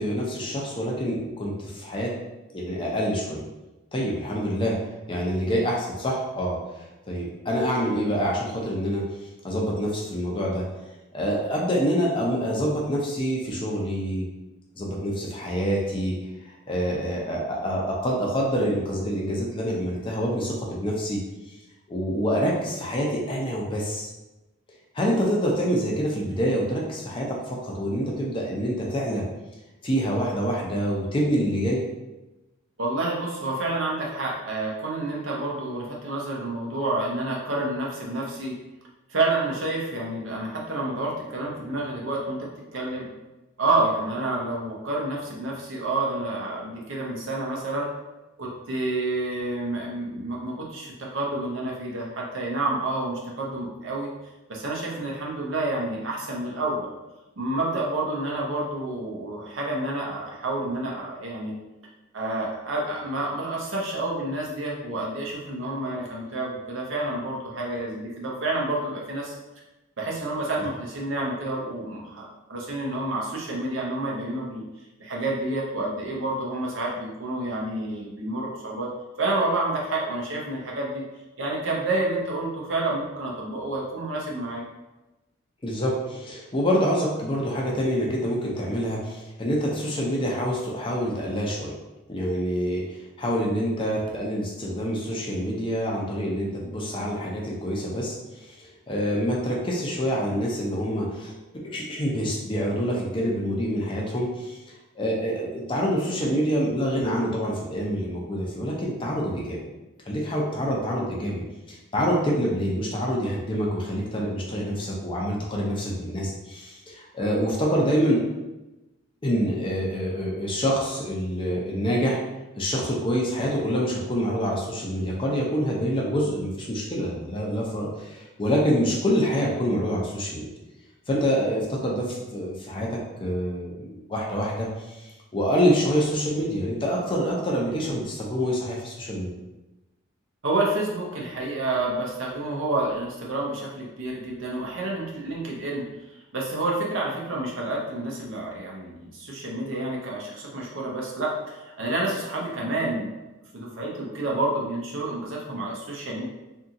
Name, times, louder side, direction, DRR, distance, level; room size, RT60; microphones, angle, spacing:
voice 1, 0.0-2.1 2.5-3.4 3.9-10.6 11.1-14.3 14.8-16.2 16.4-21.2 21.9-24.1 24.9-29.2 29.8-31.8 85.6-91.7 92.1-98.6 98.9-104.6 105.0-109.6 110.1-118.2 119.2-122.2 122.6-130.5 131.1-139.3, equal, 25° left, -3 dB, 0.5 m, -26 dB
voice 2, 32.8-38.6 39.1-43.1 43.6-47.9 48.4-54.1 54.5-56.9 57.4-61.6 62.1-69.3 70.0-74.6 75.0-78.9 79.2-81.0 81.4-84.6 140.4-145.8 146.3-153.1 153.5-156.2, right 2 dB, 75° right, -2 dB, 0.7 m, -29 dB
2.8 x 2.7 x 2.5 m, 1.0 s
head